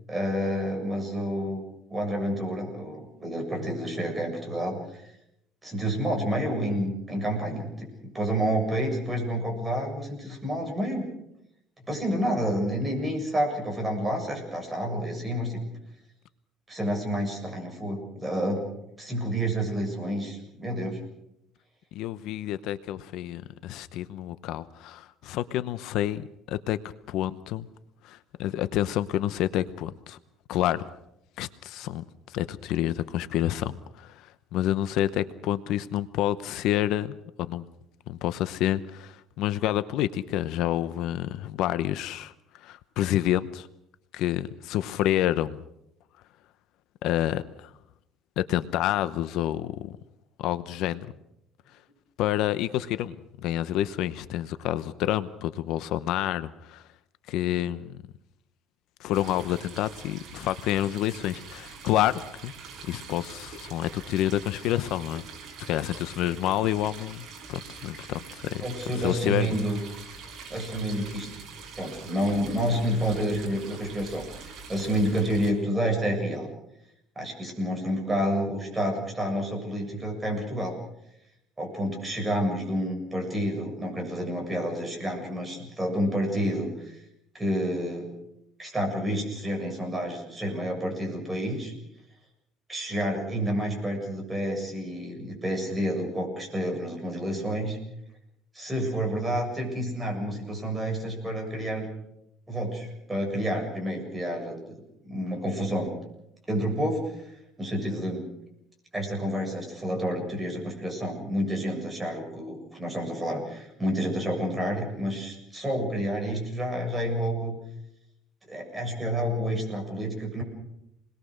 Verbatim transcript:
Uh, mas o, o André Ventura, o líder do partido do Chega cá em Portugal, sentiu-se mal, desmaiou em, em campanha. Tipo, pôs a mão ao peito depois de um copo de água, sentiu-se mal, desmaiou. Tipo assim, do nada, nem, nem sabe, tipo, ele foi da ambulância, acho que está estável, é assim, mas tipo, cena assim mais estranha, foi uh, cinco dias das eleições, meu Deus. E eu vi até que ele foi assistir no local, só que eu não sei até que ponto, atenção que eu não sei até que ponto, claro, que isto são, é tudo teorias da conspiração, mas eu não sei até que ponto isso não pode ser, ou não, não possa ser, uma jogada política. Já houve vários presidentes que sofreram uh, atentados ou algo do género para, e conseguiram ganhar as eleições. Tens o caso do Trump, do Bolsonaro, que foram alvo de atentados e de facto ganharam as eleições. Claro que isso pode, é tudo teoria da conspiração, não é? Se calhar sentiu-se mesmo mal e o homem, pronto, não é importante. É, assumindo, assumindo que isto, pronto, não, não assumindo para a teoria da conspiração, assumindo que a teoria que tu deste é real. Acho que isso demonstra um bocado o estado que está a nossa política cá em Portugal. Ao ponto que chegámos de um partido, não quero fazer nenhuma piada ao dizer chegámos, mas de um partido que, que está previsto ser em sondagens ser o maior partido do país, que chegar ainda mais perto do P S e do P S D do que esteve nas últimas eleições, se for verdade, ter que ensinar uma situação destas para criar votos, para criar, primeiro, criar uma confusão entre o povo, no sentido de esta conversa, este falatório de teorias da conspiração, muita gente achar o que nós estamos a falar, muita gente achar o contrário, mas só o criar isto já, já envolve, acho que é algo extra à política que não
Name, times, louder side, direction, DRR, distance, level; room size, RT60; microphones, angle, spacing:
voice 1, 0.1-1.6 1.9-5.1 5.6-11.1 11.9-15.6 16.7-18.6 19.0-21.0 68.6-69.8 70.5-71.3 71.8-76.5 77.2-80.7 81.6-87.0 87.3-88.1 88.6-91.7 92.7-97.8 98.5-101.9 102.5-105.9 106.5-108.2 108.9-117.6 118.5-120.4, equal, 10° right, 0 dB, 7.3 m, -29 dB
voice 2, 21.9-26.8 27.1-27.7 28.0-30.2 30.5-30.9 31.4-37.2 37.5-37.7 38.1-42.3 42.6-43.7 44.1-45.6 47.0-47.7 48.4-50.0 50.4-51.1 52.2-56.8 57.3-58.0 59.0-62.5 62.9-65.3 65.7-68.6 69.0-69.6, left 12 dB, 65° left, 13 dB, 0.8 m, -28 dB
sound 1, 59.1-75.5, right 5 dB, 45° right, 5.6 m, -44 dB
28.5 x 21.0 x 6.5 m, 0.82 s
cardioid pair, 155°, 0 cm